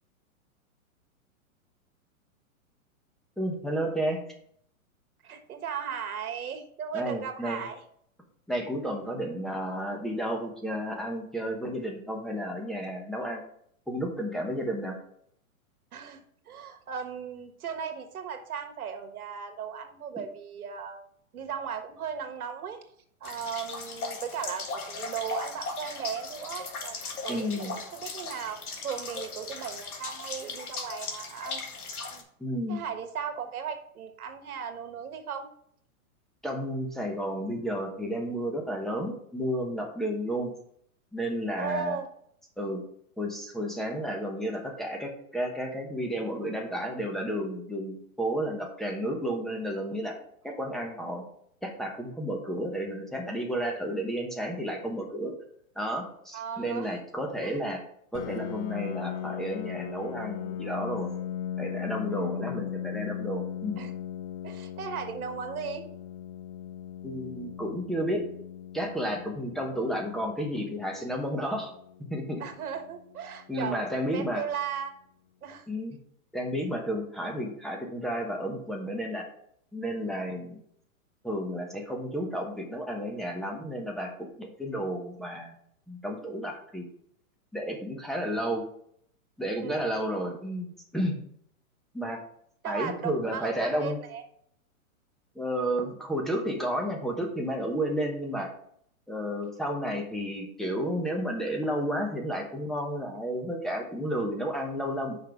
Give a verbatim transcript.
Ừ, hello Trang. Xin chào Hải, rất vui được Này, gặp này, Hải. này cuối tuần có định à, đi đâu à, ăn chơi với gia đình không hay là ở nhà nấu ăn, hun đúc tình cảm với gia đình nào? Ừm, Trưa nay thì chắc là Trang phải ở nhà nấu ăn thôi bởi vì ờ, đi ra ngoài cũng hơi nắng nóng ấy. Ờm, với cả là có cái đồ ăn dặm cho em bé nữa. Còn Ừ. tối thì cũng không biết như nào. Thường thì tối thứ bảy nhà Trang hay đi ra ngoài hàng ăn. Ừ. Thế Hải thì sao? Có kế hoạch ăn hay là nấu nướng gì không? Trong Sài Gòn bây giờ thì đang mưa rất là lớn, mưa ngập đường luôn, nên là Ồ, ừ, hồi, hồi sáng là gần như là tất cả các các các các video mọi người đăng tải đều là đường đường phố là ngập tràn nước luôn, nên là gần như là các quán ăn họ chắc là cũng không mở cửa, tại vì hồi sáng là đi qua ra thử để đi ăn sáng thì lại không mở cửa đó, nên ờ, là có thể là có thể là hôm nay là phải ở nhà nấu ăn gì đó rồi, phải đã đông đồ lát mình sẽ phải ra đông đồ. Ừ. thế Hải định nấu món gì? Ừ, cũng chưa biết, chắc là cũng trong tủ lạnh còn cái gì thì Hải sẽ nấu món đó. Nhưng mà Kiểu Trang biết mà. tempura. Ừ, Trang biết mà, thường Hải vì Hải thì con trai và ở một mình nữa, nên là nên là thường là sẽ không chú trọng việc nấu ăn ở nhà lắm, nên là bà cũng những cái đồ mà trong tủ lạnh thì để cũng khá là lâu, để cũng khá là lâu rồi. Ừ. Mà Chắc Hải là thường độc là mang phải ở rã quê lên đông. này. ờ, Hồi trước thì có nha, hồi trước thì mang ở quê lên, nhưng mà ờ, sau này thì kiểu nếu mà để lâu quá thì lại không ngon lại, với cả cũng lười nấu ăn lâu lâu.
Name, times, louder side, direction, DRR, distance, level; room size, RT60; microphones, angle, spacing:
voice 1, 3.4-4.2 6.9-7.6 8.5-13.4 13.9-15.0 27.3-27.7 32.4-32.8 36.4-40.5 41.1-42.0 42.6-42.8 43.2-50.1 50.4-51.2 51.6-55.3 55.8-57.8 58.1-61.1 61.6-63.8 67.0-68.2 68.7-71.7 72.1-72.4 73.5-74.4 75.7-76.0 76.3-79.3 79.7-80.6 81.2-85.5 85.9-86.9 87.5-88.7 89.4-91.1 91.9-92.2 92.6-94.0 95.3-98.5 99.1-105.2, equal, ahead, 1 dB, 1.0 m, -32 dB
voice 2, 5.2-7.8 15.9-21.0 21.3-22.8 23.2-31.6 32.1-32.2 32.7-35.5 41.6-42.1 56.3-57.0 57.4-57.6 62.1-62.4 63.8-63.9 64.4-65.8 72.4-73.8 74.1-74.9 75.4-75.7 80.0-80.1 89.6-89.8 92.6-94.2, right 7 dB, 80° right, 6 dB, 1.5 m, -36 dB
sound 1, 23.2-32.2, left 4 dB, 90° left, 1.7 m, -38 dB
Piano, 58.1-73.6, left 10 dB, 55° left, 0.5 m, -38 dB
5.7 x 5.3 x 5.8 m, 0.67 s
hypercardioid pair, 140°, 43 cm